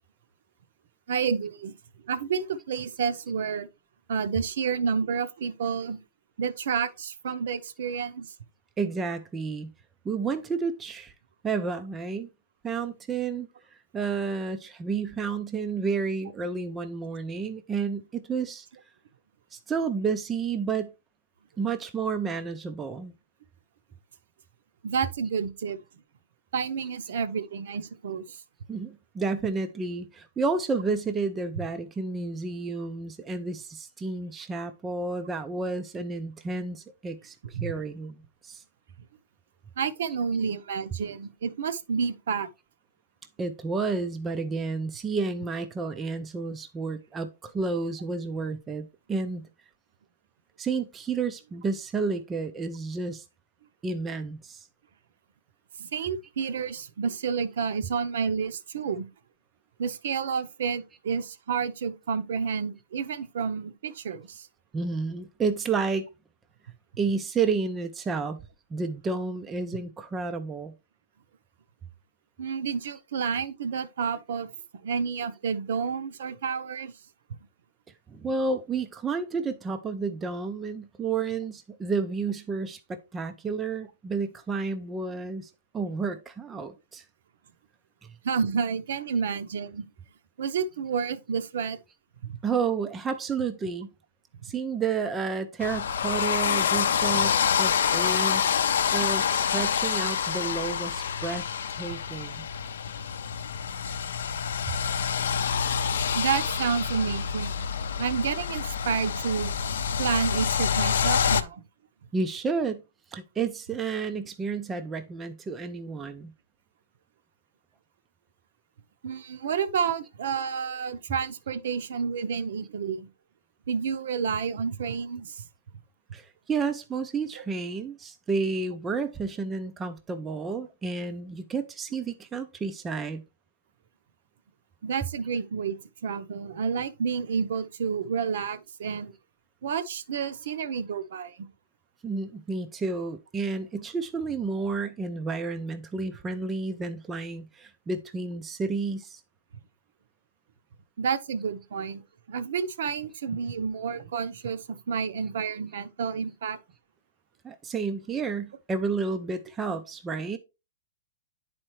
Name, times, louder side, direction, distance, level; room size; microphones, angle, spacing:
voice 1, 1.1-1.7 2.1-3.7 4.1-6.0 6.4-8.3 24.8-25.8 26.5-28.4 31.6-31.7 37.5-37.7 39.8-42.5 55.8-59.1 59.8-64.5 72.4-74.5 74.8-76.9 88.2-89.8 90.4-91.8 92.2-92.4 106.1-107.7 107.9-109.5 110.0-111.6 119.0-123.1 123.7-125.5 134.8-139.1 139.6-141.5 151.0-152.0 152.3-156.6, right 6 dB, 55° right, 0.6 m, -30 dB
voice 2, 8.8-9.7 10.0-11.1 11.4-12.3 12.6-13.5 13.9-18.7 19.5-20.9 21.6-23.1 28.7-38.6 43.4-49.4 50.6-53.2 53.8-54.7 64.7-66.1 67.0-68.4 68.7-70.7 78.1-87.0 92.4-93.9 94.4-98.5 98.9-101.4 101.8-102.5 112.1-112.8 113.1-116.3 126.1-133.2 142.0-149.2 157.4-160.4, right 4 dB, 10° right, 0.3 m, -31 dB
sound 1, 95.6-111.4, left 7 dB, 70° left, 0.5 m, -27 dB
9.8 x 4.3 x 3.0 m
hypercardioid pair, 170°, 0 cm